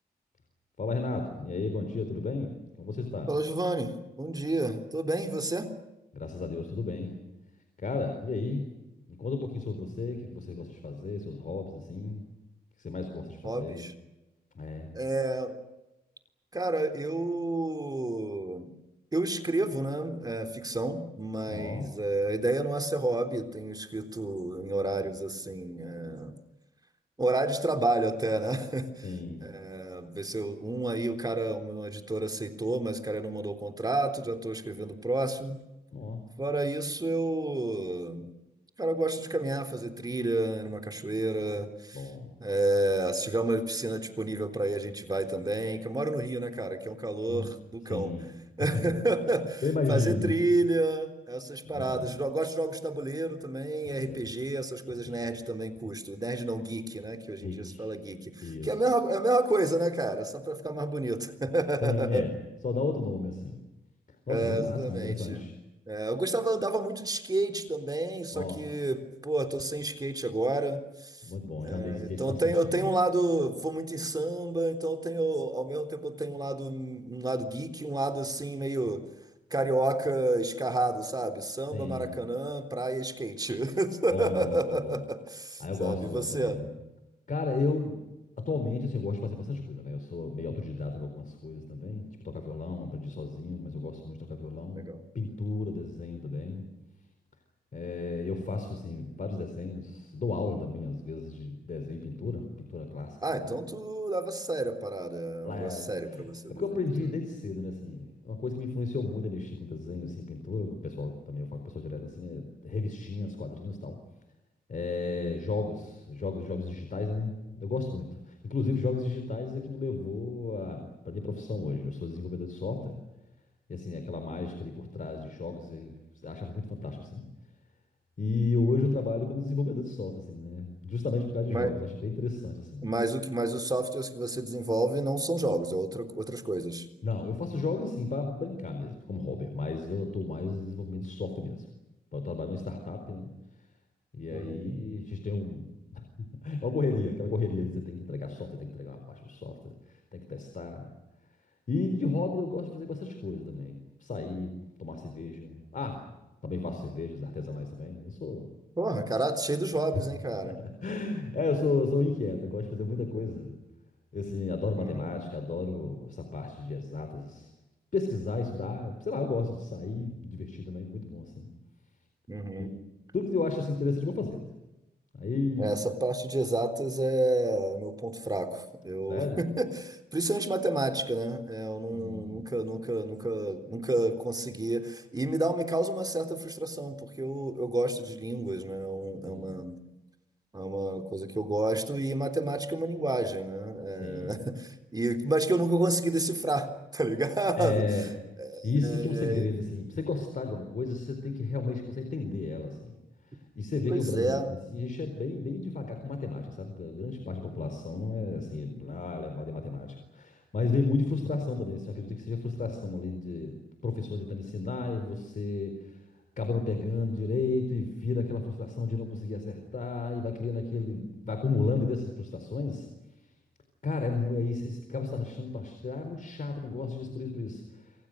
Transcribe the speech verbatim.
Fala, Renato. E aí, bom dia, tudo bem? Como você Fala, está? Giovanni. Bom dia. Tudo bem? E você? Graças a Deus, tudo bem. Cara, e aí? Me conta um pouquinho sobre você, o que você gosta de fazer, seus hobbies, assim, o que você mais gosta de Hobbies? fazer. É, Cara, eu eu escrevo, né, é, ficção, mas ó, é, a ideia não é ser hobby. Tenho escrito em horários assim, é, horários de trabalho até, né? sim, É, ver se eu- um aí o cara, um editor aceitou, mas o cara não mandou o contrato. Já estou escrevendo o próximo. ó, Fora isso, eu, cara, eu gosto de caminhar, fazer trilha, ir numa cachoeira. bom, É, se tiver uma piscina disponível para ir, a gente vai também. Que eu moro no Rio, né, cara? Que é um calor do cão. sim. Eu Fazer imagino. trilha, essas paradas. Eu gosto de jogos de tabuleiro também, R P G, essas coisas nerd também custo. Nerd não geek, né? Que hoje em dia se fala Geek, geek. Que é a isso. mesma, é a mesma coisa, né, cara? Só para ficar mais bonito. Sim, é, só dá outro nome, assim. Nossa, que massa, Exatamente. interessante. É, eu gostava, eu dava muito de skate também, só Ó, que, pô, eu tô sem skate agora. muito bom, já andei de skate Então eu tenho, bastante eu tenho um também. lado, vou muito em samba, então eu tenho, ao mesmo tempo eu tenho um lado, um lado geek, um lado assim meio carioca escarrado, sabe? Samba, Sim. Maracanã, praia, skate. Ó, muito bom. Ah, eu Sabe? E gosto você? também. Cara, eu atualmente assim, eu gosto de fazer bastante coisa, né? Eu sou meio autodidata em algumas coisas também, tipo tocar violão, aprendi sozinho, mas eu gosto muito de tocar violão, Legal. pintura, desenho também. É, eu faço assim, vários desenhos, dou aula também, às vezes, de desenho e pintura, pintura clássica, Ah, então assim. tu leva a sério a parada, é um Lá negócio é, sério pra você é porque eu desenhar aprendi também. desde cedo, né? Assim, uma coisa que me influenciou muito a mexer com desenho, assim, pintura, o pessoal também, eu falo com o pessoal direto assim, é revistinhas, quadrinhos e tal. É, jogos, jogos, jogos digitais, né? Eu gosto muito. Inclusive, jogos digitais é que me levou para a minha profissão hoje. Eu sou desenvolvedor de software, e assim, aquela mágica ali por trás de jogos, você você acha muito fantástico, assim. E hoje eu trabalho como desenvolvedor de software, assim, né? Justamente por causa de Mas, jogos, acho bem interessante, assim. Mas, o que, mas os softwares que você desenvolve não são jogos, é outra, outras coisas. Não, eu faço jogos assim para brincar mesmo, como hobby, mas eu estou mais em desenvolvimento de software mesmo. Eu trabalho em startup, né? E Uhum. aí a gente tem um, é uma correria, aquela correria que você tem que entregar software, tem que entregar uma parte do software, tem que testar. E de hobby eu gosto de fazer bastante coisa também. Sair, tomar cerveja. Ah, também faço cervejas artesanais também. Eu sou. Porra, cara, cheio dos hobbies, hein, cara? É, eu sou, eu sou inquieto, eu gosto de fazer muita coisa. Eu assim, adoro Uhum. matemática, adoro essa parte de exatas. Pesquisar, estudar, sei lá, eu gosto de sair, me divertir também, muito bom assim. Uhum. E tudo que eu acho assim, interessante eu vou fazer. É, Aí, essa parte de exatas é o meu ponto fraco. Eu, sério? principalmente matemática, né? É, eu não- Hum, nunca, nunca, nunca, nunca consegui. E me dá, me causa uma certa frustração, porque eu, eu gosto de línguas, né? É um- é uma, uhum, É uma coisa que eu gosto e matemática é uma linguagem, né? É, sim. e, mas que eu nunca consegui decifrar, tá ligado? É, isso que é um segredo, assim. Pra você gostar de uma coisa, você tem que realmente conseguir entender ela, assim. E você vê que o Pois é. brasileiro, assim, a gente é bem, bem devagar com matemática, sabe? A grande parte da população é assim, lá, levada em matemática. Mas vem muito de frustração também, assim, eu acredito que seja frustração ali de professor tentando ensinar e você acaba não pegando direito e vira aquela frustração de não conseguir acertar e vai criando aquele, vai acumulando dessas frustrações. Cara, é, aí você acaba se achando, achando ah, é muito chato, não gosto disso, por isso, por isso.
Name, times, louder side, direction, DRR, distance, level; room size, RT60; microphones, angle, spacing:
voice 1, 0.8-2.5 2.8-3.3 6.1-7.1 7.8-8.6 9.1-12.2 12.8-13.9 14.5-15.0 21.5-21.9 29.0-29.5 35.9-36.2 41.9-42.3 47.3-47.5 47.9-48.3 49.3-50.3 51.6-52.1 53.8-54.3 55.0-55.2 57.4-57.9 58.4-58.8 61.8-62.3 62.6-63.6 64.3-65.5 68.3-68.6 71.2-72.9 81.7-82.1 84.1-85.0 85.6-86.7 87.3-88.0 88.5-94.8 95.1-96.6 97.7-103.6 105.4-114.0 114.7-123.0 123.7-125.9 126.2-127.2 128.2-132.9 137.0-141.7 142.1-143.3 144.1-150.9 151.7-154.5 154.8-156.1 156.4-158.5 160.4-160.5 160.8-163.5 164.1-167.5 167.9-171.5 172.6-172.7 173.1-174.5 175.1-175.8 179.1-179.4 181.9-182.4 189.2-189.6 194.0-194.4 197.6-198.1 198.6-203.0 203.6-204.4 204.7-213.6 213.8-216.0 216.4-222.9 223.8-227.9, left 3 dB, 55° left, 6 dB, 4.3 m, -33 dB
voice 2, 3.3-5.7 13.4-13.9 14.9-15.6 16.5-18.7 19.1-26.4 27.2-29.1 29.4-35.6 36.4-38.3 38.8-42.1 42.4-48.1 48.6-49.6 49.9-62.3 64.3-65.5 65.9-71.3 71.6-79.0 79.5-86.6 94.7-95.0 103.2-106.6 107.0-107.1 131.5-131.7 132.8-136.9 144.3-144.8 158.8-160.6 164.8-165.2 172.3-172.7 175.6-189.8 190.5-197.9 198.4-199.4 203.9-204.5, right 2 dB, 25° right, 5 dB, 3.6 m, -30 dB
28.0 x 26.0 x 6.6 m, 0.97 s
cardioid pair, 75°, 17 cm